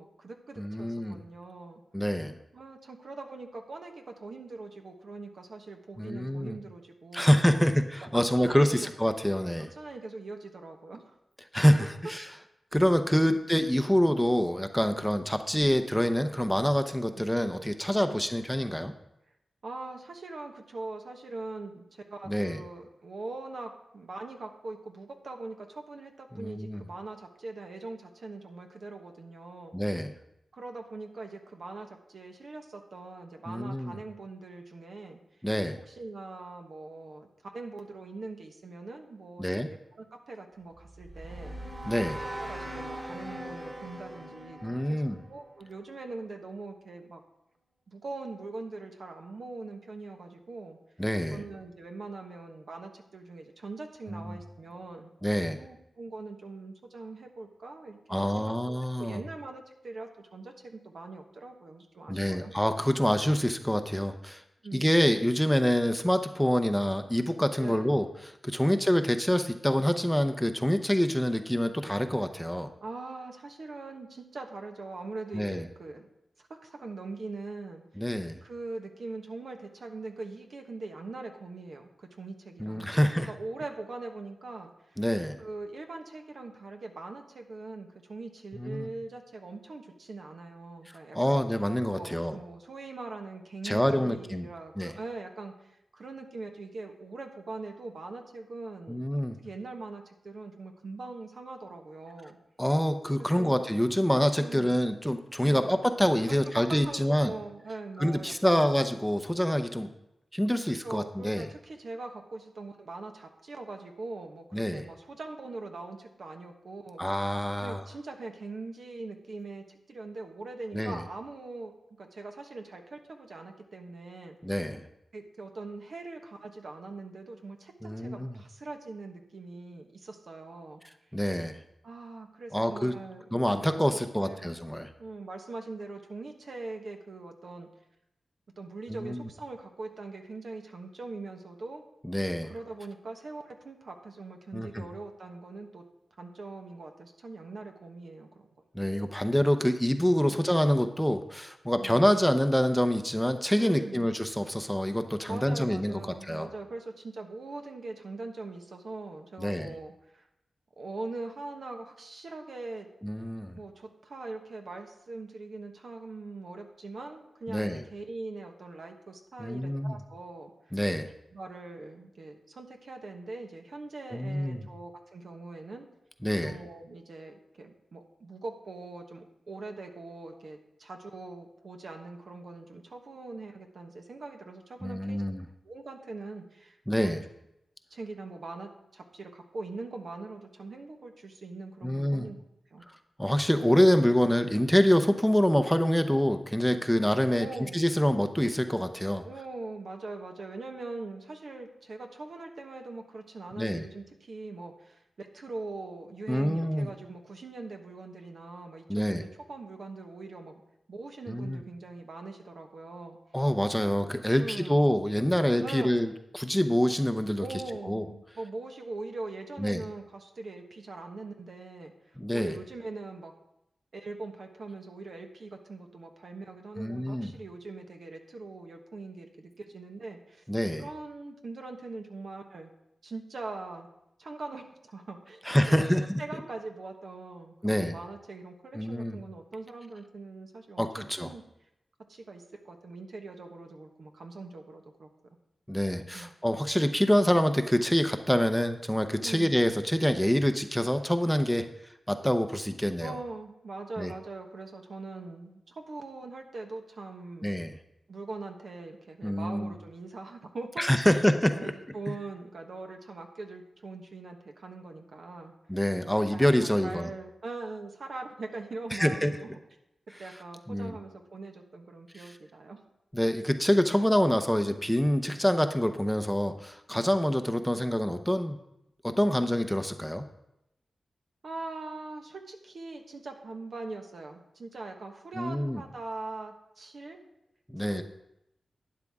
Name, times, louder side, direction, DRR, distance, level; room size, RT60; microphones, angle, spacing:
voice 1, 0.0-1.8 2.5-7.9 8.1-8.9 9.6-11.1 12.3-12.4 13.3-13.4 14.9-15.1 17.1-17.3 18.1-18.2 19.6-29.8 30.5-35.2 35.9-41.6 42.2-45.0 45.3-47.2 47.9-50.8 51.3-55.1 55.6-62.5 64.6-64.9 67.6-67.9 68.7-68.8 72.8-76.1 76.4-77.8 78.4-85.0 85.4-91.5 91.9-99.0 99.4-102.4 103.2-103.6 104.4-104.8 105.5-105.8 106.2-108.8 110.8-117.0 117.6-121.7 122.0-124.4 125.1-130.8 131.8-133.8 134.1-134.6 135.0-137.7 138.6-141.8 142.4-145.8 146.2-148.5 150.3-150.4 151.7-152.0 153.6-154.1 155.3-160.3 160.8-162.9 163.5-170.8 171.3-175.9 176.4-185.2 185.6-187.2 187.9-192.4 192.7-192.8 197.3-197.8 199.2-210.6 210.9-213.2 214.4-214.8 215.6-215.9 217.4-223.3 223.9-230.4 230.8-232.7 233.0-233.9 234.2-241.4 242.1-245.1 246.1-246.3 249.2-249.5 253.0-257.5 258.1-261.2 261.5-265.5 266.0-269.5 270.2-272.8 275.3-275.4 276.9-277.0 281.4-287.2 287.8-288.0, right 3 dB, 70° right, 4 dB, 1.3 m, -42 dB
voice 2, 0.6-1.2 1.9-2.3 6.0-6.6 7.1-9.7 11.5-12.3 12.7-18.9 22.3-22.6 26.3-26.8 29.7-30.1 33.5-34.0 35.4-35.8 39.4-39.7 41.8-42.2 44.6-45.2 51.0-51.4 54.1-54.4 55.2-55.6 58.1-59.2 62.1-64.4 64.7-72.7 75.3-75.6 78.0-78.4 82.6-83.3 85.0-85.4 88.5-88.9 91.1-92.4 93.6-94.5 94.8-94.9 98.9-99.4 102.6-107.3 108.0-109.9 110.3-111.5 114.5-114.9 117.0-117.8 120.7-121.0 124.4-124.9 127.8-128.4 131.1-131.6 132.5-132.9 133.3-134.9 138.9-139.3 142.1-142.5 144.5-144.9 148.7-156.0 156.3-156.5 159.4-159.7 163.0-163.6 167.5-167.8 169.4-170.0 170.7-171.1 174.1-174.6 176.2-176.5 184.8-185.4 186.9-187.2 191.8-192.3 192.9-199.3 203.6-203.8 206.3-206.9 208.9-209.2 211.3-211.6 213.3-217.4 217.8-218.1 219.6-219.8 222.2-222.6 226.8-227.4 230.5-230.9 235.4-236.4 237.6-238.0 238.7-239.2 240.8-241.3 245.7-251.7 252.1-253.1 254.0-254.1 257.4-257.8 259.2-259.7 260.8-261.7 265.7-267.1 268.9-269.3 270.7-270.9 272.1-272.3 273.1-278.6 279.0-280.2 285.4-285.8 287.7-288.0, equal, ahead, 7 dB, 0.7 m, -26 dB
sound 1, 40.7-46.0, right 1 dB, 30° right, 2.7 m, -41 dB
12.0 x 9.8 x 3.6 m, 0.83 s
wide cardioid pair, 85°, 0 cm